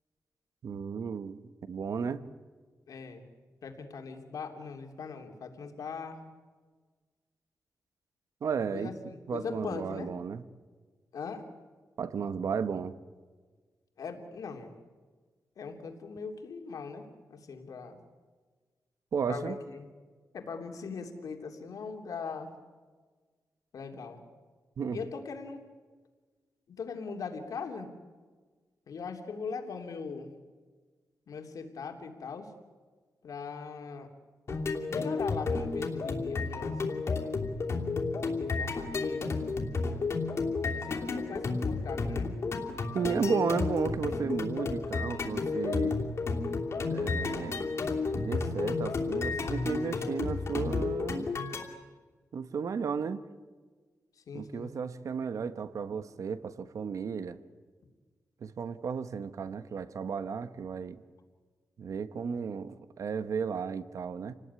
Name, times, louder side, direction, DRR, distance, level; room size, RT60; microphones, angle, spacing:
voice 1, 0.6-1.4 1.7-2.2 8.4-8.9 9.3-10.4 12.0-12.9 19.1-19.6 24.8-25.0 42.9-46.0 46.9-47.7 48.1-51.3 52.3-53.2 54.3-57.4 58.4-61.0 61.8-64.3, right 6 dB, 65° right, 13 dB, 1.2 m, -34 dB
voice 2, 2.9-3.3 3.6-6.2 8.7-10.1 11.1-11.4 14.0-14.7 15.6-18.0 19.3-19.9 20.3-22.5 23.7-24.2 24.9-25.6 26.7-27.9 28.9-30.3 31.3-32.5 33.2-34.1 34.9-37.0 38.1-39.2 40.6-42.3 43.1-43.4 54.3-54.7, left 5 dB, 75° left, 4 dB, 3.2 m, -40 dB
sound 1, 34.5-51.6, left 4 dB, 50° left, 2.9 m, -32 dB
28.5 x 19.0 x 9.7 m, 1.4 s
wide cardioid pair, 175°, 6 cm